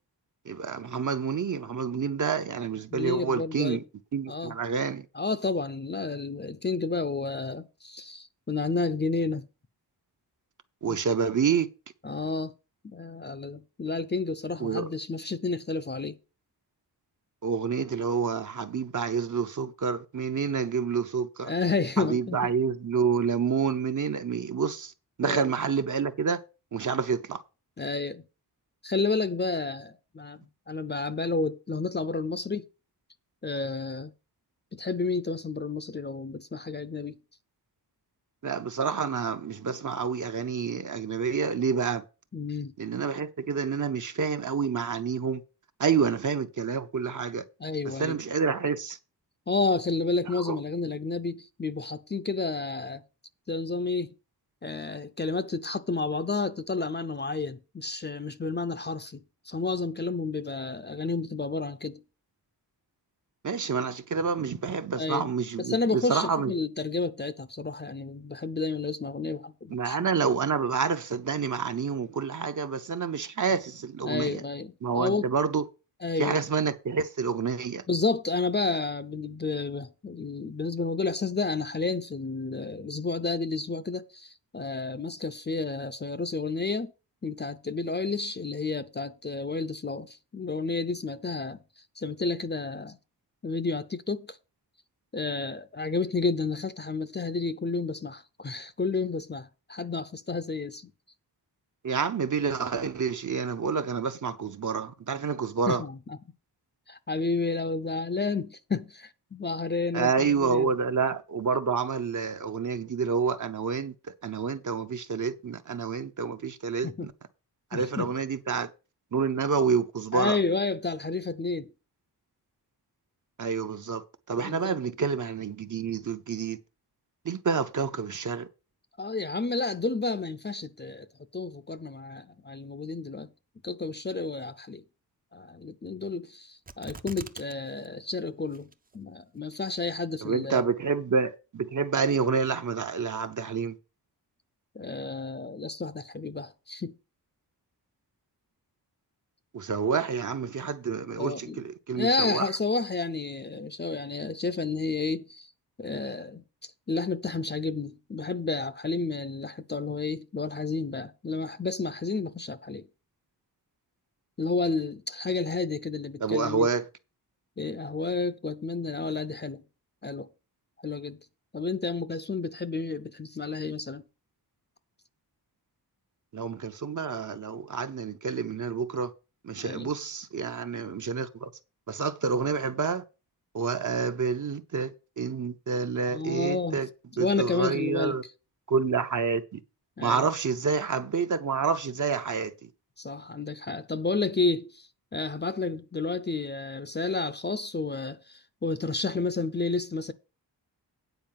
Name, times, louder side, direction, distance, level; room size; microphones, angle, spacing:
voice 1, 0.5-3.8 4.1-5.1 10.8-11.7 14.6-14.9 17.4-21.5 22.0-24.9 25.2-26.4 26.7-27.4 38.4-42.0 42.8-45.4 45.8-47.4 47.8-49.0 50.4-50.6 63.4-66.5 69.7-74.4 74.8-75.6 76.2-77.8 101.8-105.8 109.9-113.9 114.2-117.1 117.7-118.7 119.1-120.4 123.4-126.6 127.2-128.5 140.2-143.7 149.5-152.5 166.2-166.8 176.3-179.1 179.4-181.5 181.9-183.0 183.5-186.9 187.2-188.2 188.7-189.6 190.0-192.7, right 5 dB, 50° right, 0.8 m, -28 dB
voice 2, 2.9-3.8 4.3-4.6 5.1-9.4 10.9-11.0 12.0-12.6 12.8-16.2 21.5-22.5 25.2-25.5 27.8-28.2 28.8-32.6 33.4-34.1 34.7-37.1 42.3-42.7 47.6-48.2 49.5-53.0 53.5-54.1 54.6-62.0 65.0-65.3 65.6-70.0 74.0-75.3 76.0-76.4 77.9-86.9 87.2-91.6 92.0-93.0 93.4-94.4 95.1-100.9 105.7-106.2 106.9-110.7 116.8-117.1 117.7-118.1 120.1-121.7 124.4-124.8 129.0-131.1 131.3-133.3 133.6-134.8 135.3-138.7 138.9-140.6 144.8-146.9 151.2-151.6 152.0-155.5 155.8-162.9 164.4-166.7 167.6-169.6 170.0-170.3 170.8-171.2 171.5-174.0 179.6-179.9 186.0-186.8 187.2-188.2 190.0-190.3 193.0-200.1, left 3 dB, 25° left, 0.5 m, -31 dB
sound 1, 136.7-137.5 137.8-137.9 138.5-139.0 139.5-139.6, right 4 dB, 20° right, 0.5 m, -42 dB
9.2 x 4.6 x 7.3 m
wide cardioid pair, 145°, 40 cm